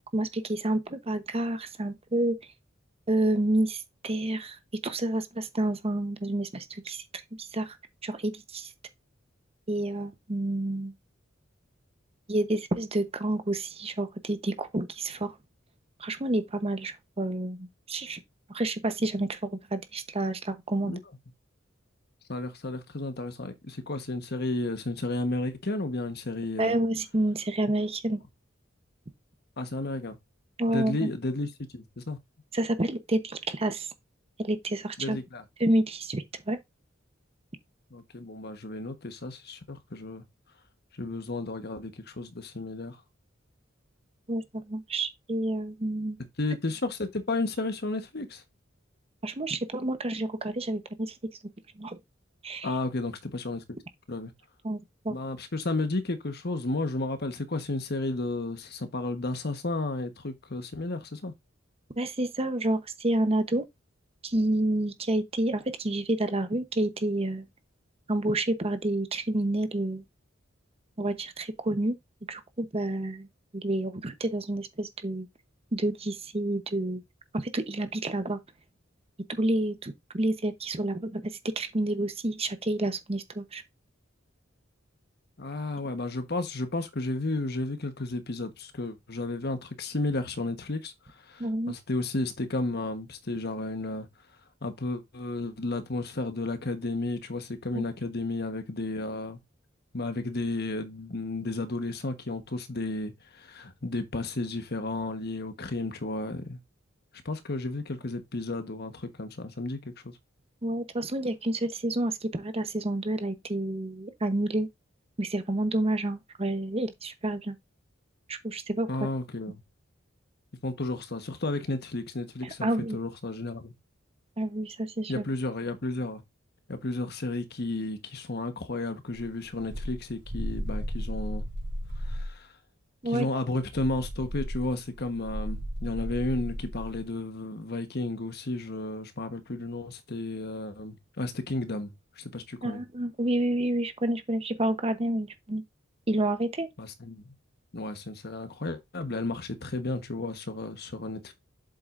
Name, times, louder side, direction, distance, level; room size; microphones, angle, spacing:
voice 1, 0.1-2.4 3.1-7.0 7.4-7.8 8.0-8.7 9.7-10.9 12.3-15.4 16.0-18.2 18.5-20.9 26.6-28.2 30.6-31.1 32.5-33.9 34.4-35.2 35.6-36.6 44.3-46.2 49.2-51.2 51.8-52.0 52.4-52.7 54.6-55.2 62.0-63.7 64.2-67.5 68.1-70.0 71.0-72.0 72.3-73.3 73.5-75.3 75.7-77.0 77.3-78.4 79.3-83.6 91.4-91.7 97.7-97.8 110.6-114.7 115.2-117.6 118.3-119.1 122.6-123.0 124.4-125.2 133.0-133.3 142.6-145.6 146.1-146.7, right 1 dB, 30° right, 1.0 m, -29 dB
voice 2, 22.3-26.8 29.6-30.2 30.7-32.2 35.0-35.4 37.9-40.2 40.9-43.0 46.4-48.4 52.6-53.6 54.1-54.3 55.1-61.3 85.4-90.9 91.2-94.1 94.6-99.4 99.9-106.6 107.2-110.2 118.9-119.6 120.6-123.7 125.1-126.2 126.7-131.5 132.0-132.5 133.1-142.8 146.8-147.3 147.7-151.3, left 2 dB, 55° left, 1.3 m, -33 dB
sound 1, 129.2-132.4 133.6-137.1, equal, 60° right, 3.9 m, -35 dB
7.8 x 7.7 x 2.6 m
head